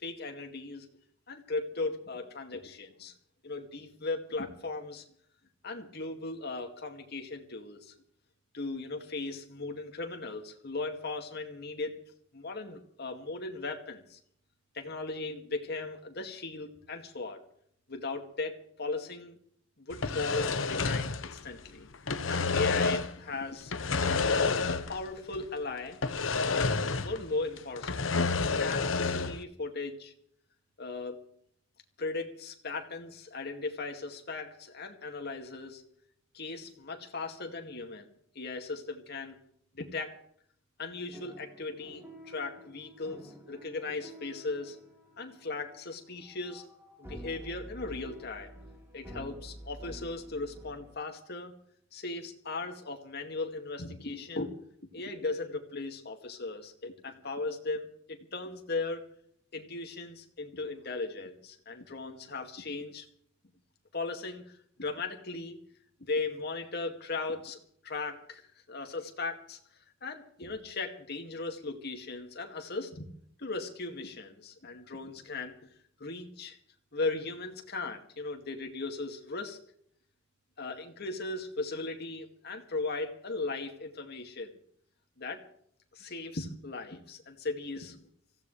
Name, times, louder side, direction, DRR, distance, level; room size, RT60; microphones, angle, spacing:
voice 1, 0.0-0.9 1.3-3.1 3.4-5.0 5.6-7.9 8.5-12.0 12.3-14.2 14.7-17.4 17.9-19.4 19.8-26.0 26.5-26.7 27.0-30.1 30.8-31.2 32.0-35.8 36.3-39.4 39.7-40.2 40.8-44.8 45.2-46.6 47.0-48.5 48.9-51.5 51.9-54.6 54.9-59.1 59.5-63.1 63.9-64.4 64.8-65.6 66.0-67.6 67.8-69.6 70.0-73.1 73.4-75.5 76.0-76.6 76.9-79.6 80.6-84.5 85.2-85.4 85.9-88.1, left 3 dB, 55° left, 3 dB, 2.2 m, -37 dB
sound 1, 19.9-21.7 21.9-23.2 23.7-25.1 25.3-25.4 26.0-27.3 27.6-29.4, left 4 dB, 80° left, 1.0 m, -29 dB
sound 2, 41.1-50.9, equal, 15° right, 4.0 m, -49 dB
25.0 x 16.0 x 3.3 m, 0.65 s
head